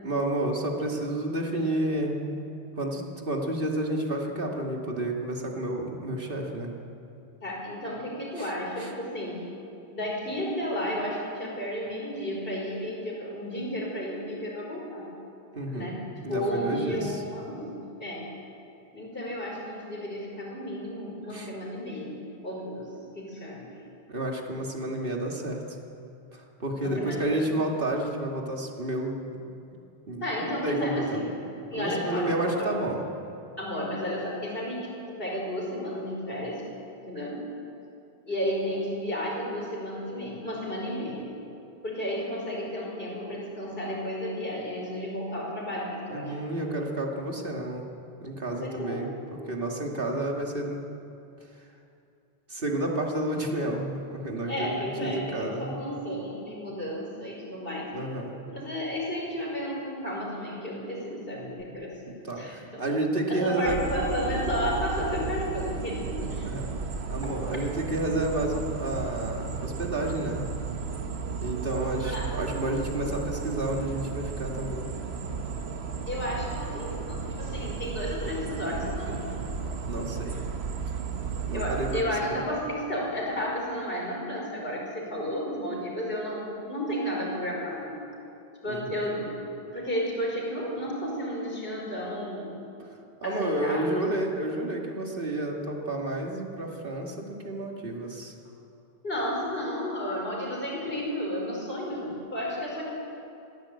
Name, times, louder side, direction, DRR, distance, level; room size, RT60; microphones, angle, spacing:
voice 1, 0.0-2.2 2.8-6.7 8.4-8.5 8.8-8.9 15.5-15.9 16.2-17.2 21.3-21.5 24.1-25.8 26.3-29.2 30.1-30.2 30.6-31.2 31.7-33.0 46.1-47.8 48.2-49.1 49.5-50.8 52.5-55.8 57.9-58.4 62.1-63.8 66.4-66.7 67.1-70.5 71.4-74.9 79.9-80.4 81.5-82.5 88.7-89.0 93.2-98.3, right 1 dB, 60° right, 0 dB, 2.6 m, -30 dB
voice 2, 7.4-9.5 9.9-15.1 15.7-18.3 18.9-23.7 26.8-27.5 30.2-31.4 31.7-32.7 33.6-36.6 37.0-37.5 38.3-41.3 41.8-46.4 48.6-49.0 54.5-57.9 58.5-62.0 62.4-62.8 63.3-66.5 72.0-72.3 76.1-79.2 81.5-88.0 88.6-89.3 89.7-92.6 93.2-94.0 99.0-102.8, equal, 60° left, -2 dB, 5.4 m, -32 dB
sound 1, 63.7-82.0, right 5 dB, 80° right, 1.5 m, -34 dB
21.0 x 15.5 x 8.7 m, 2.7 s
omnidirectional pair, 1.1 m